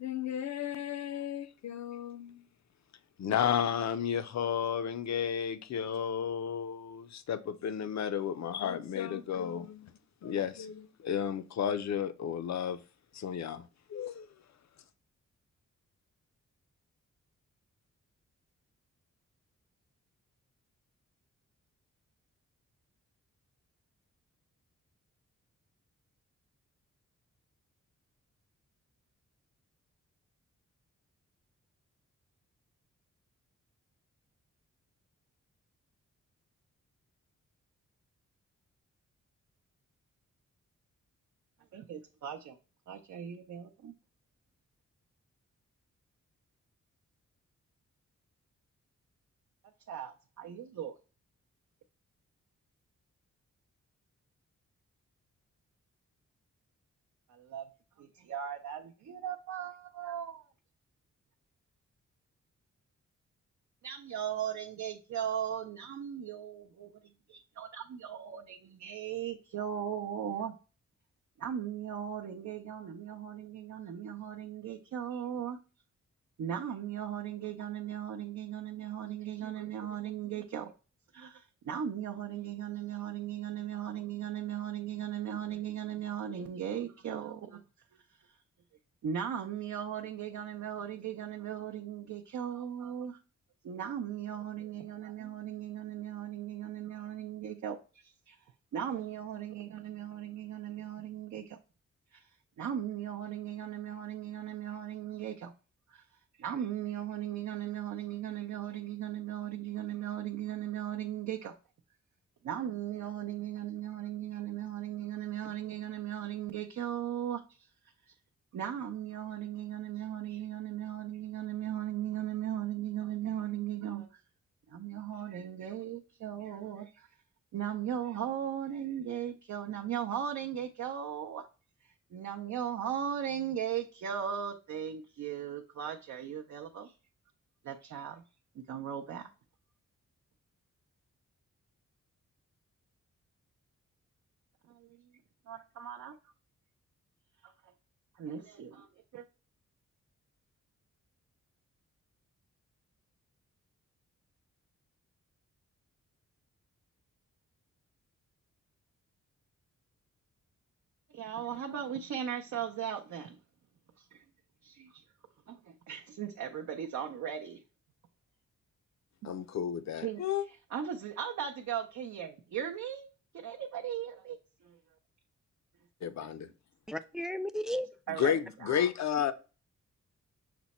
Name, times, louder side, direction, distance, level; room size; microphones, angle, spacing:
voice 1, 0.0-2.4 3.2-9.9 10.2-12.8 13.1-14.3 169.2-170.4 176.0-176.5 178.1-179.3, left 8 dB, 60° left, 0.5 m, -33 dB
voice 2, 41.7-42.6 42.9-43.9 49.9-50.9 57.3-57.7 58.0-60.5 63.8-67.0 67.3-70.5 71.4-75.6 76.4-80.7 81.1-87.6 87.9-88.0 89.0-93.2 93.6-98.4 98.7-101.6 102.1-102.3 102.6-105.5 105.9-106.0 106.4-111.5 112.4-117.7 118.1-118.2 118.5-124.2 124.7-127.1 127.5-131.5 131.8-136.9 137.6-138.2 138.7-139.3 144.7-144.9 145.5-146.1 147.4-147.5 148.2-148.9 149.1-149.2 161.1-163.4 164.0-164.2 164.6-165.0 165.5-167.6 169.2-169.3 170.0-170.2 170.7-173.1 173.3-174.8 178.1-178.3 178.6-178.9, right 9 dB, 65° right, 0.5 m, -38 dB
voice 3, 176.9-177.9, equal, ahead, 0.3 m, -34 dB
5.9 x 2.1 x 4.1 m
cardioid pair, 70°, 31 cm